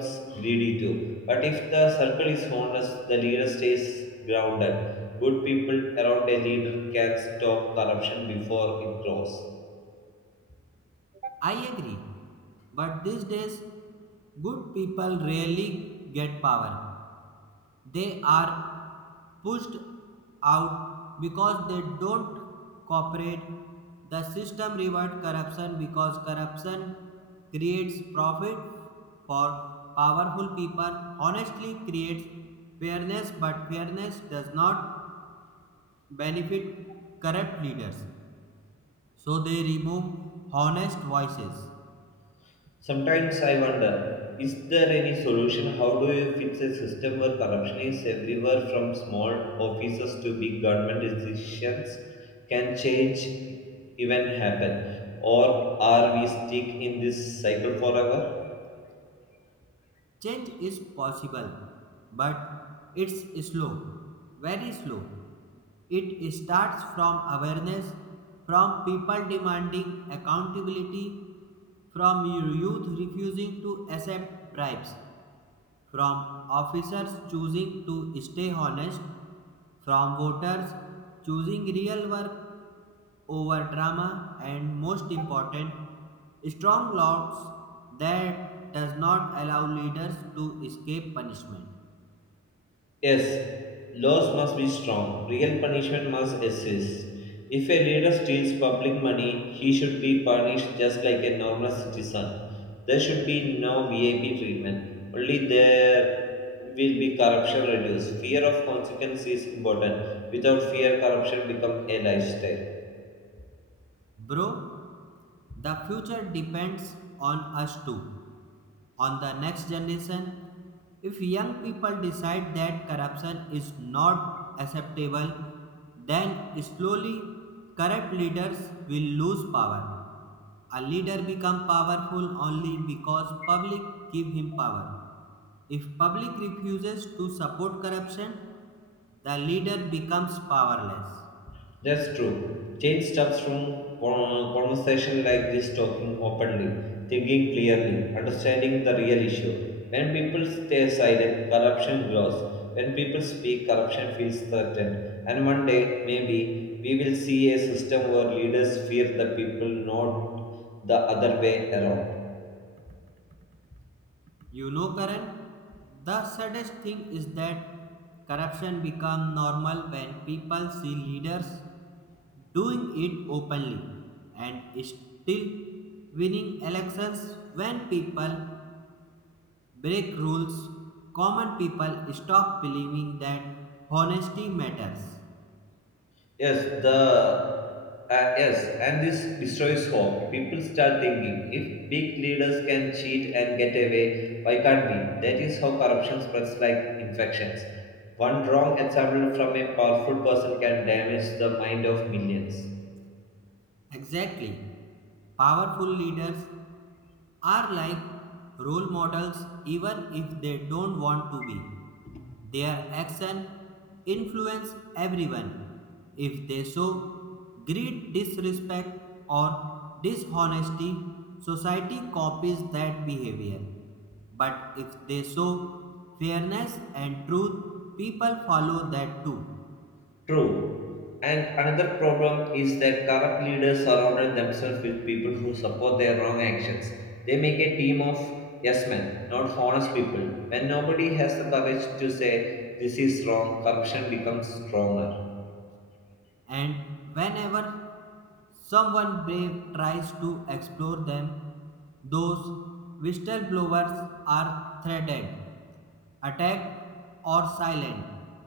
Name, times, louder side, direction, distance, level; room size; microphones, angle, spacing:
voice 1, 0.0-4.8 5.2-9.4 42.8-44.1 44.4-52.0 52.5-53.3 54.0-58.3 93.0-93.4 93.9-97.1 97.5-102.4 102.9-106.2 106.6-110.0 110.3-112.7 141.8-142.6 142.8-149.6 149.9-152.4 152.8-156.6 156.8-160.2 160.8-162.1 186.4-187.5 188.1-197.6 198.2-202.6 230.3-230.8 231.2-236.9 237.3-238.3 238.6-242.5 242.8-245.2, left 2 dB, 35° left, 0.6 m, -25 dB
voice 2, 11.2-12.1 12.7-13.7 14.4-16.8 17.9-18.7 19.4-19.9 20.4-20.9 21.2-22.4 22.9-23.5 24.1-27.0 27.5-28.7 29.3-29.7 30.0-32.3 32.8-35.0 36.1-36.8 37.2-38.0 39.3-40.2 40.5-41.6 60.2-61.6 62.1-62.5 62.9-63.8 64.4-65.1 65.9-67.9 68.5-71.2 71.9-74.9 75.9-79.0 79.9-80.8 81.3-82.4 83.3-85.8 86.4-87.4 87.9-88.5 88.7-91.7 114.2-114.7 115.6-116.9 117.2-118.1 119.0-120.4 121.0-125.5 126.0-127.3 127.8-130.0 130.7-135.0 135.7-138.4 139.2-141.1 164.5-165.4 166.0-167.7 168.3-171.6 172.5-173.8 174.3-175.0 175.3-175.6 176.1-178.5 179.8-180.7 181.1-183.5 183.9-185.0 203.9-204.6 205.4-206.5 207.4-208.1 208.6-211.7 212.4-213.5 214.1-215.6 216.2-217.1 217.6-219.0 219.3-219.7 220.0-221.0 221.5-223.7 224.3-225.7 226.2-227.6 228.0-229.5 246.5-246.9 247.1-247.8 248.7-251.5 252.0-252.5 253.0-255.4 256.2-256.8 257.2-258.0, right 5 dB, 35° right, 0.3 m, -29 dB
8.8 x 4.6 x 3.7 m
head